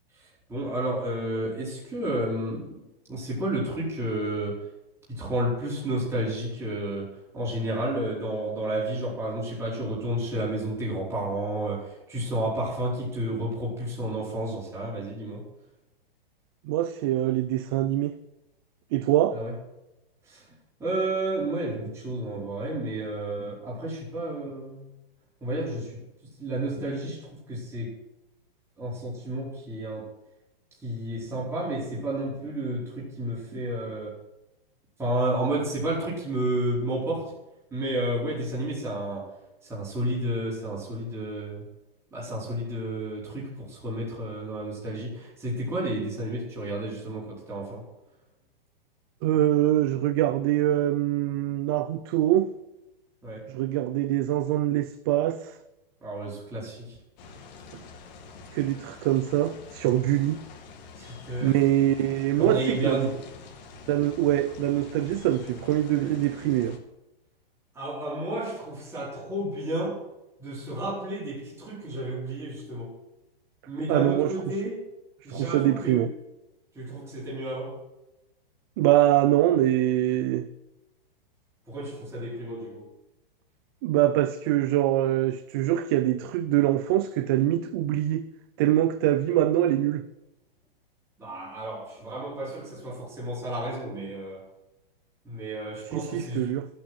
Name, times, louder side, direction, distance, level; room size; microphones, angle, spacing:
voice 1, 0.1-2.7 3.1-4.5 5.1-7.1 7.3-15.5 19.3-19.6 20.2-24.9 25.4-26.0 26.4-27.9 28.8-30.0 30.8-34.1 35.0-37.3 37.7-39.3 39.6-41.6 42.1-47.8 53.2-53.5 56.0-57.0 61.0-61.6 62.4-63.2 67.7-70.0 70.4-72.9 73.7-74.8 75.2-76.1 76.7-77.7 81.7-82.9 91.2-94.4 95.2-96.6, right 1 dB, 10° right, 4.6 m, -31 dB
voice 2, 16.7-18.2 18.9-19.4 49.2-52.5 53.5-55.5 57.7-57.8 58.5-60.4 61.4-63.0 63.9-66.8 73.9-74.4 75.3-76.1 78.8-80.5 83.8-88.3 88.6-90.0 95.9-96.7, right 13 dB, 25° right, 0.4 m, -24 dB
sound 1, 57.2-66.8, left 4 dB, 45° left, 2.7 m, -46 dB
13.0 x 8.9 x 7.9 m
hypercardioid pair, 150°, 29 cm